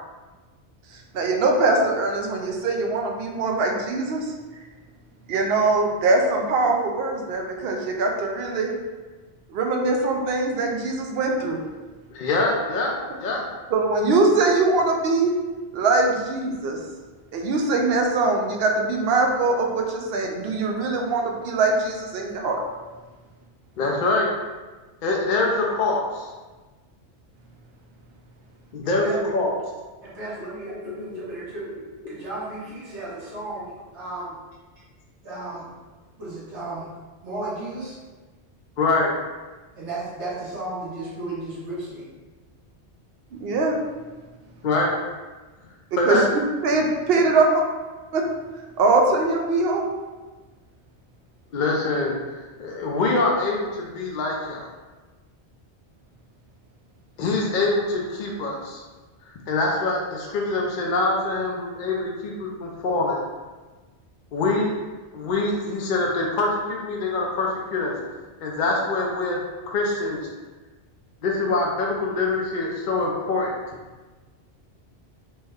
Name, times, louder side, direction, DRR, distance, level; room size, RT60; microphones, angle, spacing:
voice 1, 1.1-4.3 5.3-8.7 9.5-11.6 13.7-15.3 15.7-16.8 17.3-22.6 43.4-43.8 46.1-46.3 46.6-47.5 48.1-48.2 48.8-49.9, right 3 dB, 65° right, 1 dB, 0.7 m, -22 dB
voice 2, 12.1-13.4 23.8-24.3 25.0-26.3 28.7-29.5 30.7-31.2 38.8-39.1 44.6-45.1 46.0-46.2 51.5-52.1 52.6-54.7 57.2-58.8 59.5-63.2 64.3-64.8 65.1-67.9 68.4-69.4 69.7-70.3 71.2-73.6, left 2 dB, 60° left, -1 dB, 0.5 m, -24 dB
voice 3, 28.8-29.2 30.0-31.7 32.1-34.4 35.2-35.7 36.2-36.8 37.2-38.0 39.8-42.0, right 2 dB, 85° right, -8 dB, 1.2 m, -34 dB
3.2 x 2.1 x 3.4 m, 1.3 s
omnidirectional pair, 1.2 m